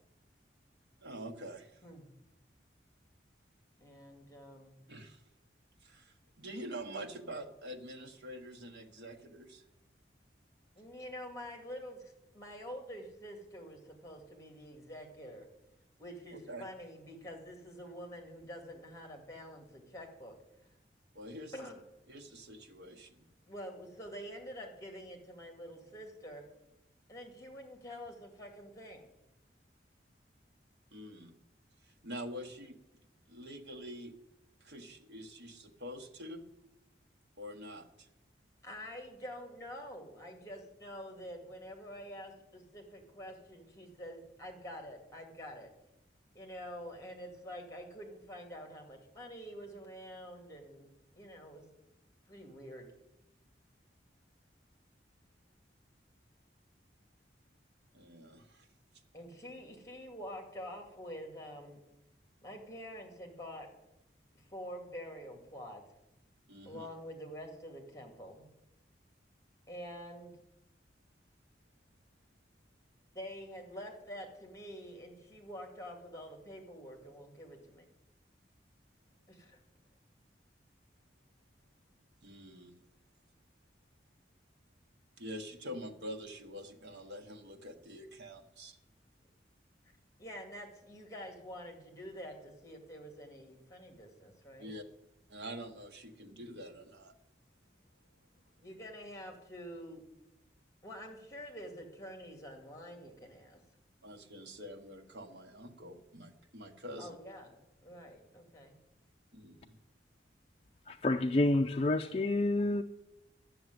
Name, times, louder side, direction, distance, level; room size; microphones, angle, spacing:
voice 1, 1.0-1.8 4.9-5.2 5.8-9.6 16.3-16.6 21.1-21.5 22.1-23.2 30.9-31.3 31.8-32.8 33.3-34.1 34.6-36.4 37.4-38.1 57.9-58.7 66.5-66.9 82.2-82.7 85.2-88.8 94.6-94.8 95.3-97.1 104.0-107.2 109.3-109.7, equal, 75° right, 1.4 m, -46 dB
voice 2, 1.8-2.1 3.8-4.8 10.8-15.5 16.0-20.3 21.5-21.8 23.5-26.5 27.1-29.1 38.6-45.7 46.3-51.7 52.3-52.9 59.1-61.8 62.4-63.7 64.3-65.8 66.7-68.5 69.7-70.3 73.1-77.9 79.3-79.6 90.2-94.7 98.6-100.0 100.8-103.6 107.0-108.8, equal, 20° left, 2.3 m, -47 dB
voice 3, 110.9-112.8, left 2 dB, 35° left, 0.4 m, -29 dB
12.5 x 6.9 x 9.3 m
head